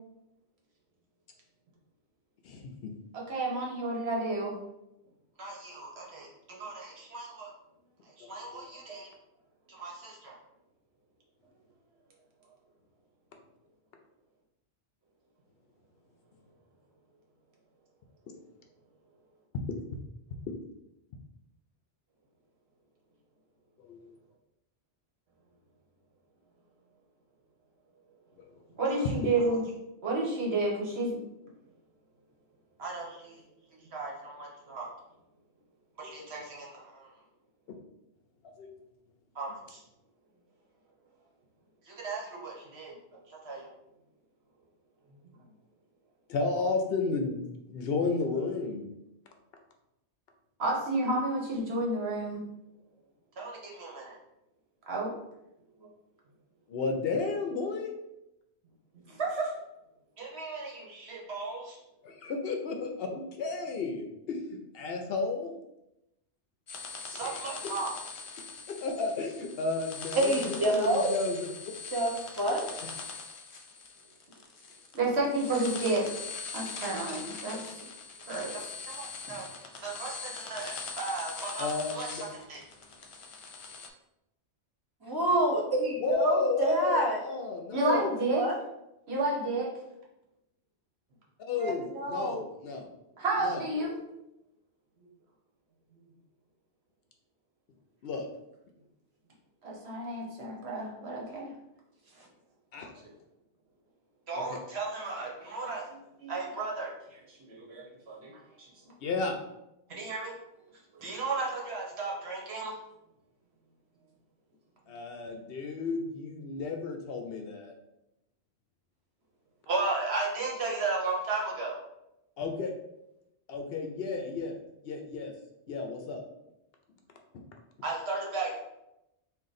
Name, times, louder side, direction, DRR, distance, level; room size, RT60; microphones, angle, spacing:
voice 1, 2.4-2.9 8.2-8.7 18.3-18.4 23.8-24.1 36.0-36.3 38.6-38.7 46.3-47.4 47.7-48.9 56.7-57.9 62.0-65.5 67.2-67.4 68.7-71.5 77.0-77.1 81.6-82.2 86.0-88.1 91.5-92.9 93.4-93.6 98.0-98.3 100.4-100.5 102.7-102.9 104.3-104.6 109.0-109.4 114.9-117.7 122.4-122.7 123.5-124.6 124.8-125.3 125.7-126.2 127.3-127.4, left 3 dB, 65° left, 3 dB, 0.7 m, -32 dB
voice 2, 3.1-4.6 5.4-7.5 8.2-9.1 9.7-10.4 28.8-29.6 30.0-31.2 32.8-33.4 33.9-34.9 36.0-37.1 39.3-39.8 41.9-42.9 43.4-43.7 50.6-52.4 53.4-54.2 54.9-55.1 58.9-59.5 60.2-61.8 67.0-67.9 74.9-76.1 76.5-77.6 78.3-79.4 79.8-82.1 82.3-82.6 87.7-88.5 89.1-89.7 93.2-93.9 99.6-101.5 104.3-108.4 109.9-110.3 110.9-112.7 119.7-121.8 127.8-128.6, right 2 dB, 65° right, -3 dB, 1.2 m, -33 dB
sound 1, 66.7-83.9, left 5 dB, 50° left, 0.4 m, -42 dB
voice 3, 70.2-71.1 71.9-72.6 85.0-87.2 87.9-88.1 88.4-88.6 91.6-92.4, right 1 dB, 25° right, -1 dB, 0.5 m, -27 dB
3.7 x 2.6 x 4.0 m, 0.87 s
omnidirectional pair, 1.2 m